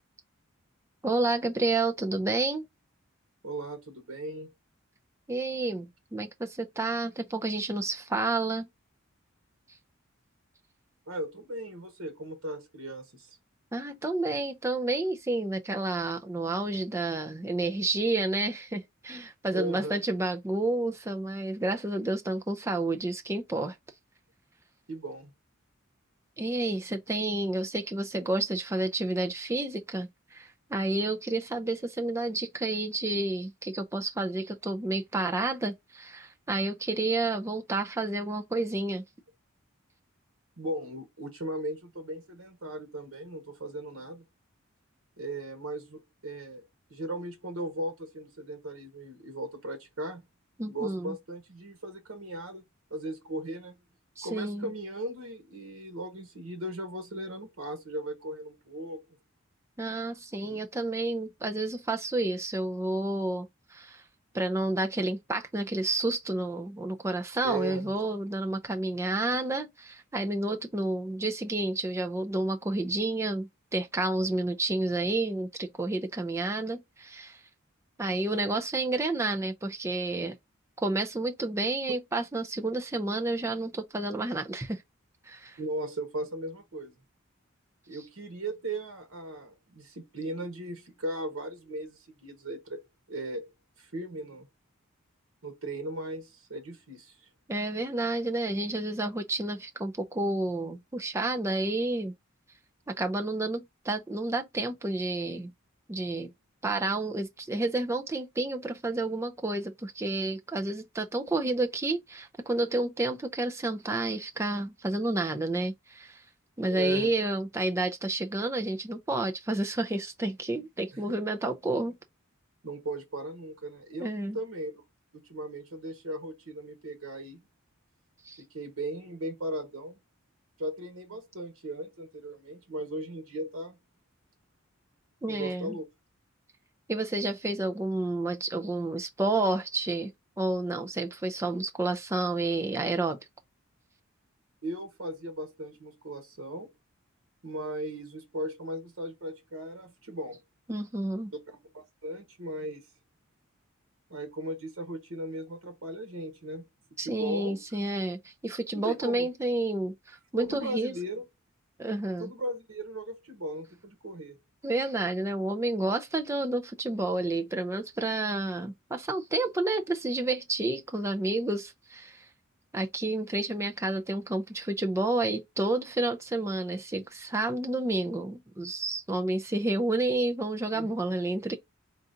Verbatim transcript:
Olá, Gabriel, tudo bem? Olá, tudo bem? E aí, como é que você tá? Tem pouco a gente não se fala. Ah, eu tô bem. E você? Como tá as crianças? Ah, tão bem, tão bem, sim, naquela, no auge da energia, né? Fazendo Aham, bastante bagunça, mas graças a Deus estão com saúde, isso que importa. que bom. E aí, você tem, eu sei que você gosta de fazer atividade física, aí eu queria saber se você me dá dica aí de o que que eu posso fazer, que eu tô meio parada, aí eu queria voltar a fazer alguma coisinha. Bom, ultimamente eu tô bem sedentário também, não tô fazendo nada. É, mas é, geralmente quando eu volto assim do sedentarismo e, e volto a praticar, gosto Uhum, bastante de fazer caminhada, às vezes correr, né? Começo sim. caminhando e, e logo em seguida eu já vou acelerando o passo, já vai correndo um pouco. Ah, sim, eu também, às vezes eu faço isso. Eu vou, para não dar aquele impacto, né, aquele susto no, no coração, eu É, vou dando uma caminhada, aí no outro, no dia seguinte eu já vou dou uma corridinha, intercalo uns minutinhos aí entre corrida e caminhada. Aí o negócio é engrenar, né? Porque começo muito bem, aí passa na segunda semana eu já não tô fazendo mais nada. nossa, eu faço a mesma coisa. Eu queria ter a, a disciplina de ficar vários meses seguidos aí, tre- é, firme no, no treino, mas é difícil. É verdade, né? A gente às vezes a rotina fica um pouco puxada aí acaba não dando, dá- não dá tempo de, de parar, um, reservar um tempinho para fazer alguma coisa, porque às vezes tá tão corrido aqui, é quando eu tenho um tempo eu quero sentar e ficar fazendo nada, né? Mas aí É, eu- a idade tá chegando, a gente não pode fazer só isso, tem que, tem que movimentar o corpo. não pode parar nunca, né? Eu É. também, ultimamente eu deixei a rotina me pegar aí, fiquei bem, bem paradão. Já treinei bastante antes, anteriormente, mas hoje em dia tá, o negócio tá É. louco. E você já fez algum, ati- algum esporte? Ou não? Sempre foi só musculação e aeróbico? Eu fazia bastante musculação, mas o esporte que eu mais gostava de praticar era futebol. Uhum. Jogava bastante, mas aí, como eu disse, a rotina mesmo atrapalha a gente, né? Sim, Futebol, sim, é. E não futebol tem também como. tem muito Todo risco. brasileiro, Uhum. todo brasileiro joga futebol, não tem pra onde correr. Verdade, né? O homem gosta do, do futebol ali, pelo menos para passar o tempo, né? Para se divertir com os amigos. Aqui em frente à minha casa tem um campo de futebol, aí todo final de semana, esse sábado e domingo, os homens se reúnem e vão jogar bola ali entre.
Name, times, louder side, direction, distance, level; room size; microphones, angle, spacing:
voice 1, 1.0-2.7 5.3-8.7 13.7-23.7 26.4-39.0 50.6-51.1 54.2-54.7 59.8-64.0 64.3-77.4 78.0-80.4 80.8-84.8 85.3-85.6 97.5-102.1 103.0-105.5 105.9-106.3 106.6-116.2 116.6-122.0 124.0-124.4 128.3-128.4 135.2-135.8 136.9-140.1 140.4-143.2 150.7-151.3 157.0-161.0 161.8-162.3 164.6-172.3 172.7-181.5, right 2 dB, 15° right, 0.4 m, -30 dB
voice 2, 3.4-4.5 11.1-13.3 19.5-20.0 24.9-25.3 40.6-44.2 45.2-46.6 46.9-50.2 50.7-52.6 52.9-53.8 54.2-59.0 60.5-60.8 67.4-67.9 85.6-86.9 87.9-92.8 93.1-93.5 93.8-94.5 95.4-97.2 116.7-117.1 120.9-121.0 122.6-124.8 125.1-127.4 128.4-130.0 130.6-133.7 135.3-135.9 144.6-146.7 147.4-150.4 151.3-151.4 151.7-152.9 154.1-156.6 157.0-157.6 158.7-159.3 160.4-161.2 162.2-164.4 180.7-181.1, right 1 dB, 75° right, 1.1 m, -37 dB
3.9 x 2.4 x 3.8 m
head